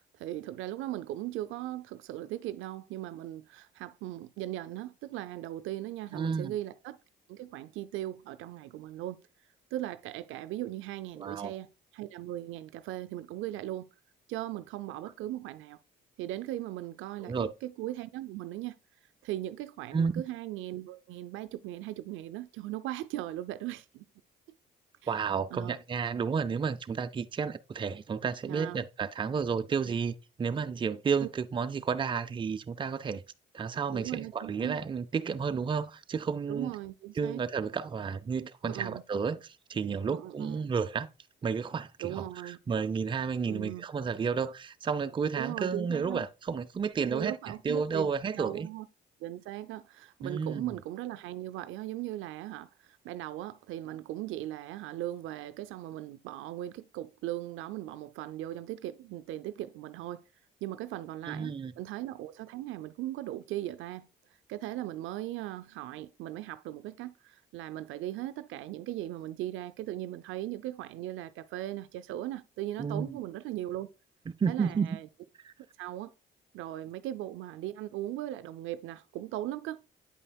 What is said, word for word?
Thì thực ra lúc đó mình cũng chưa có thực sự là tiết kiệm đâu, nhưng mà mình học, ừm, dần dần á. Tức là đầu tiên á nha, là mình sẽ Ừm. ghi lại tất những cái khoản chi tiêu ở trong ngày của mình luôn. Tức là kể cả ví dụ như hai ngàn gửi Wow! xe hay là mười ngàn cà phê thì mình cũng ghi lại luôn, chớ mình không bỏ bất cứ một khoản nào. Thì đến khi mà mình coi Đúng lại cái rồi. cái cuối tháng đó của mình á nha, thì những cái khoản mà cứ Ừm. hai ngàn, mười ngàn, ba chục ngàn, hai chục ngàn á, trời ơi, nó quá trời luôn bạn ơi. Wow! Công Ờ. nhận nha. Đúng rồi, nếu mà chúng ta ghi chép lại cụ thể, chúng ta sẽ biết Ờ. được là tháng vừa rồi tiêu gì. Nếu mà chỉ tiêu Ừm. cái món gì quá đà thì chúng ta có thể tháng sau mình Đúng rồi sẽ đó, quản chính lý xác. lại, ừm, tiết kiệm hơn, đúng không? Chứ Đúng không rồi, chính chứ xác. nói thật với cậu là như kiểu con Ờ, trai ờ. bọn tớ ấy, thì nhiều lúc Ờ, ừm. cũng lười lắm. Mấy cái khoản, Đúng kiểu, rồi. mười nghìn, hai mươi nghìn mình Ừm. không bao giờ liêu đâu. Xong đến cuối Đúng tháng rồi, cứ chính nhiều xác lúc đó. bảo không không biết tiền đâu Nhiều hết lúc nhỉ, bảo không biết tiêu tiêu tiền ở đâu rồi ấy. đâu, chính xác á. Mình cũng mình Ừm. cũng rất là hay như vậy á. Giống như là á hả, ban đầu á, thì mình cũng chỉ là á hả, lương về cái xong rồi mình bỏ nguyên cái cục lương đó, mình bỏ một phần vô trong tiết kiệm ừm, tiền tiết kiệm của mình thôi. Nhưng mà cái phần còn lại á, Ừm. mình thấy là "Ủa, sao tháng nào mình cũng hông có đủ chi vậy ta?" Cái thế là mình mới, ơ, hỏi mình mới học được một cái cách là mình phải ghi hết tất cả những cái gì mà mình chi ra, cái tự nhiên mình thấy những cái khoản như là cà phê nè, trà sữa nè, tự nhiên nó tốn của Ừm. mình rất là nhiều luôn. Thế là về sau á, rồi mấy cái vụ mà đi ăn uống với lại đồng nghiệp nè, cũng tốn lắm cơ.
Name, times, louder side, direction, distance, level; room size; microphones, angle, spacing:
voice 1, 0.2-7.0 7.3-9.2 9.7-13.9 14.3-15.8 16.2-18.8 19.2-24.1 25.5-25.8 28.4-28.8 29.9-30.0 31.2-31.3 33.9-34.8 36.5-37.4 38.6-39.0 40.1-40.6 42.0-42.6 43.5-43.8 45.4-46.2 47.1-48.9 49.2-60.2 60.6-64.1 64.5-73.9 74.5-75.1 75.8-76.1 76.5-79.8, right 14 dB, 90° right, 0.4 m, -38 dB
voice 2, 6.1-6.5 11.2-11.5 17.2-17.5 19.9-20.2 25.1-33.2 33.5-36.7 37.2-41.1 41.4-48.7 50.2-50.7 61.3-61.7 72.8-73.2 74.4-75.0 75.4-75.5, right 6 dB, 25° right, 0.4 m, -32 dB
8.3 x 5.5 x 2.2 m
cardioid pair, 90°, 20 cm